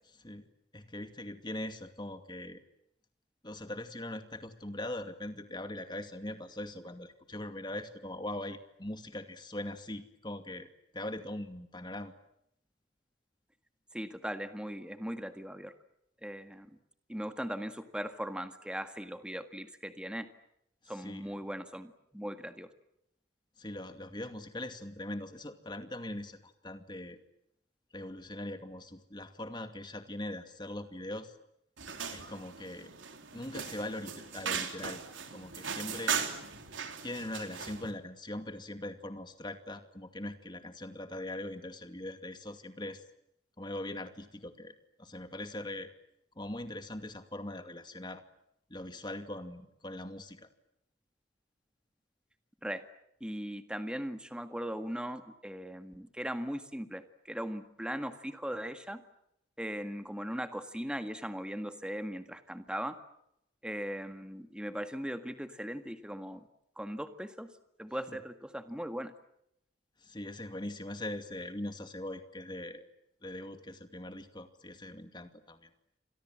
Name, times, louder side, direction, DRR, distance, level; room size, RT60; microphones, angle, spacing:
voice 1, 0.7-2.6 3.4-10.7 10.9-12.1 20.8-21.4 23.6-27.2 27.9-31.3 32.1-32.9 33.3-35.0 35.3-36.2 37.0-43.0 43.6-45.9 46.4-48.2 48.7-50.5 68.1-68.2 70.0-72.9 73.2-75.7, left 1 dB, 25° left, 8 dB, 2.4 m, -41 dB
voice 2, 13.9-15.7 16.2-16.7 17.1-20.3 20.9-22.7 52.6-52.8 53.2-59.0 59.6-62.9 63.6-66.4 66.8-67.5 67.8-69.1, equal, 5° right, 8 dB, 1.8 m, -39 dB
sound 1, 31.8-37.9, right 6 dB, 75° right, 3.7 m, -38 dB
29.5 x 26.0 x 7.7 m, 0.78 s
head